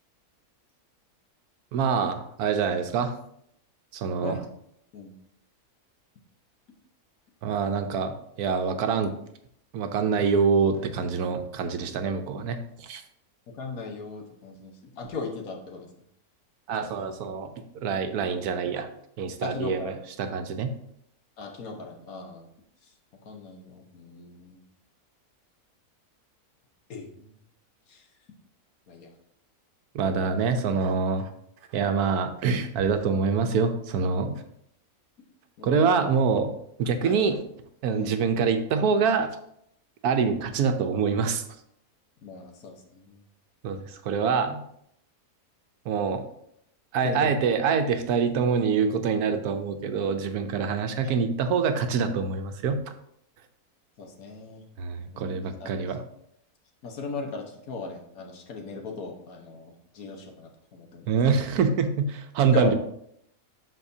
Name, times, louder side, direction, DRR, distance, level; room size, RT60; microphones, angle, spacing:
voice 1, 1.7-3.2 3.9-4.4 7.4-9.1 9.7-13.0 16.7-18.9 19.2-20.7 29.9-31.3 31.7-34.4 35.6-36.5 36.8-37.4 37.8-39.3 40.0-41.4 43.6-44.6 45.9-46.2 46.9-52.8 54.8-56.0 61.1-62.7, right 5 dB, 85° right, 7 dB, 1.2 m, -25 dB
voice 2, 13.5-15.9 19.4-19.9 21.4-22.5 22.8-22.9 23.2-24.6 26.9-27.3 27.9-28.1 28.9-29.1 35.6-35.7 37.0-37.2 37.9-38.2 42.2-43.2 47.0-47.4 51.0-51.1 54.0-54.6 55.1-55.3 55.6-55.7 56.8-61.1 62.4-62.7, left 4 dB, 70° left, 2 dB, 1.5 m, -37 dB
11.5 x 4.1 x 2.7 m, 0.73 s
omnidirectional pair, 1.6 m